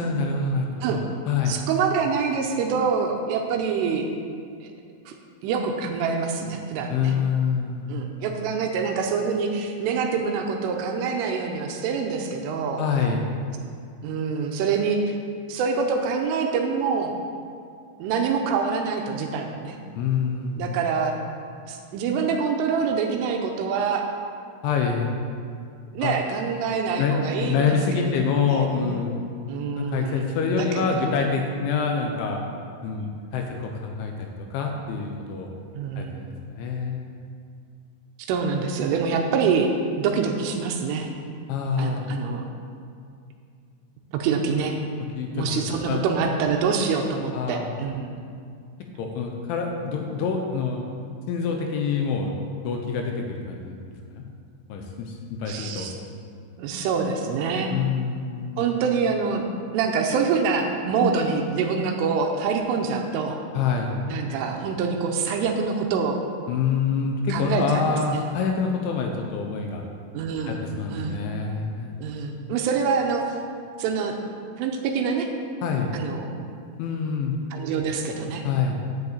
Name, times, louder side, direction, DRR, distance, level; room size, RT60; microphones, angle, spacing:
voice 1, 0.0-1.5 6.9-7.9 12.8-13.2 20.0-20.8 24.6-25.1 26.0-26.2 27.0-29.1 29.8-32.4 32.8-35.5 36.0-37.1 41.5-42.1 45.2-46.0 47.3-47.7 49.0-50.8 51.3-53.7 54.1-54.2 54.7-55.9 57.7-58.7 63.5-64.0 66.5-69.8 70.5-71.9 75.6-75.9 76.8-77.3 78.4-78.8, left 5 dB, 80° left, 2 dB, 3.0 m, -26 dB
voice 2, 1.5-4.1 4.6-4.7 5.1-5.2 5.4-7.2 7.9-12.8 14.0-15.2 15.5-17.2 18.0-19.8 20.5-21.1 21.7-24.1 25.9-28.1 28.5-29.0 29.4-30.9 35.7-36.3 38.3-41.1 41.8-42.4 44.1-44.8 45.3-48.2 55.5-55.9 56.6-57.8 58.6-59.4 59.7-63.4 64.1-66.2 67.3-68.2 70.1-70.6 70.9-71.2 72.0-73.4 73.8-74.2 74.6-75.3 75.9-76.4 77.5-78.4, right 5 dB, 80° right, 3 dB, 3.2 m, -26 dB
11.0 x 5.3 x 8.3 m, 2.3 s
omnidirectional pair, 5.9 m